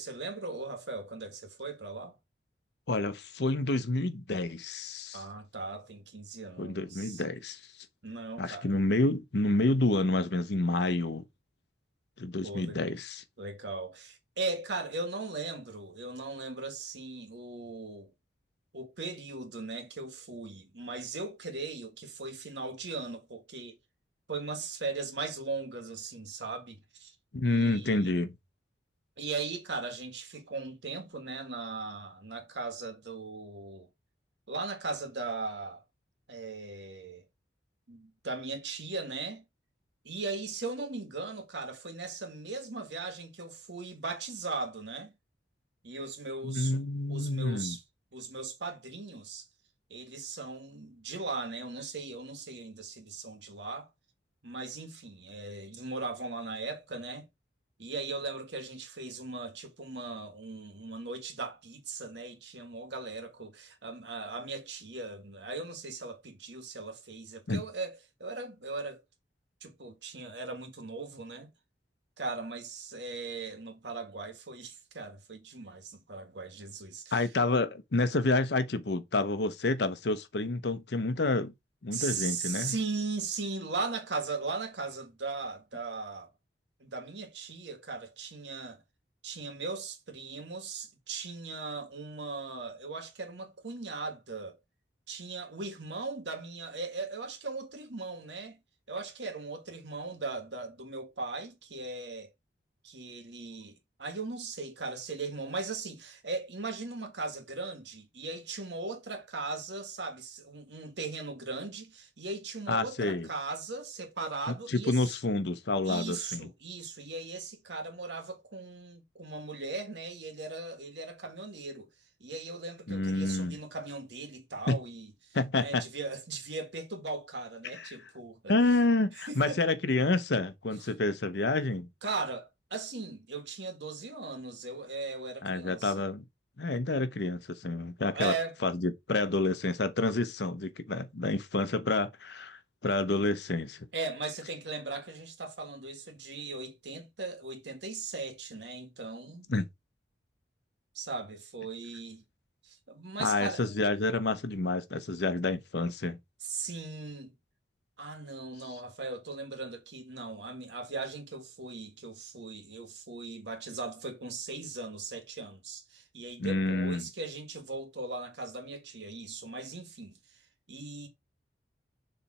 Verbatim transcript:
Você lembra, ô Rafael, quando é que você foi pra lá? Olha, foi em dois mil e dez. Ah, tá, tem quinze Foi em anos. dois mil e dez. Não, Acho que no cara. meio, no meio do ano, mais ou menos, em maio de Pô, le- dois mil e dez. legal. É, cara, eu não lembro, eu não lembro assim o, o período, né, que eu fui, mas eu creio que foi final de ano, porque foi umas férias mais longas, assim, sabe? Hum, E, entendi. e aí, cara, a gente ficou um tempo, né, na, na casa do. Lá na casa da. é, da minha tia, né? E aí, se eu não me engano, cara, foi nessa mesma viagem que eu fui batizado, né? E os meus, os Hum, meus, os meus padrinhos, eles são de lá, né? Eu não sei, eu não sei ainda se eles são de lá, mas enfim, é, eles moravam lá na época, né? E aí eu lembro que a gente fez uma, tipo uma, um- uma noite da pizza, né? E tinha uma galera com a, a, a minha tia. Aí eu não sei se ela pediu, se ela fez, é porque eu, é, eu era, eu era, tipo, tinha, era muito novo, né? Cara, mas é, no Paraguai foi, cara, foi demais no Paraguai, Jesus. Aí tava, nessa viagem, aí tipo, tava você, tava seus primos, então tinha muita, muita gente, né? Sim, sim, lá na casa, lá na casa da, da, da minha tia, cara, tinha tinha meus primos, tinha uma, eu acho que era uma cunhada, tinha o irmão da minha, é- é- eu acho que é um outro irmão, né? Eu acho que era um outro irmão da, da- do meu pai, que é que ele, aí eu não sei, cara, se ele é irmão, mas assim, é, imagina uma casa grande e aí tinha uma outra casa, sabe, um um terreno grande. E aí tinha uma Ah, outra sei. casa separado e Tipo nos esse fundos, ao lado, assim. isso, isso. E aí esse cara morava com, com uma mulher, né? E ele era ele era caminhoneiro. E aí eu lembro que eu queria subir Hum. no caminhão dele e tal e né, devia devia perturbar o cara, né? Tipo, Ah, mas você era criança quando você fez essa viagem? cara, assim, eu tinha doze anos, eu é, eu era Ah, já criança. tava. É, ainda era criança, assim. Aquela É, fase de pré-adolescência, a transição de, que- da, da infância para para adolescência. É, mas você tem que lembrar que a gente está falando isso de oitenta, oitenta e sete, né? Então, sabe, foi. Mas, Ah, cara, essas viagens era massa demais, né? Essas viagens da infância. sim. Ah, não, não, Rafael, eu tô lembrando aqui, não, a, mi- a viagem que eu fui, que eu fui, eu fui batizado foi com seis anos, sete anos. E aí depois Hum, que a gente voltou lá na casa da minha tia, isso, mas enfim. E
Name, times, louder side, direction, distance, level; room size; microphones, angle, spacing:
voice 1, 0.0-2.2 5.1-7.2 8.0-8.7 12.4-12.8 13.4-18.1 18.7-23.8 24.3-27.1 27.4-28.1 29.2-33.9 34.5-35.8 36.3-37.2 37.9-39.4 40.0-45.1 45.8-47.8 48.1-49.5 49.9-53.9 54.4-57.3 57.8-69.0 69.6-71.5 72.2-77.2 81.9-86.3 86.8-88.8 89.2-94.6 95.1-98.6 98.9-102.3 102.8-115.1 115.8-121.9 122.2-125.1 125.5-128.5 129.3-129.6 130.0-130.1 132.0-136.1 138.1-138.5 143.9-149.5 150.9-152.2 152.6-153.7 156.4-157.3 158.0-170.2 170.7-171.1, right 3 dB, 75° right, 1.6 m, -38 dB
voice 2, 2.9-5.2 6.6-7.6 8.4-11.2 12.2-13.2 27.3-28.3 46.4-47.8 67.5-67.6 77.1-81.5 81.8-82.7 112.7-113.3 114.7-116.5 122.9-123.5 124.7-124.8 125.3-125.8 127.7-128.0 128.5-131.9 135.4-136.2 136.6-138.3 138.6-143.9 149.5-149.6 153.2-156.2 166.4-167.1, left 2 dB, 65° left, 0.8 m, -29 dB
7.0 x 3.3 x 4.2 m
head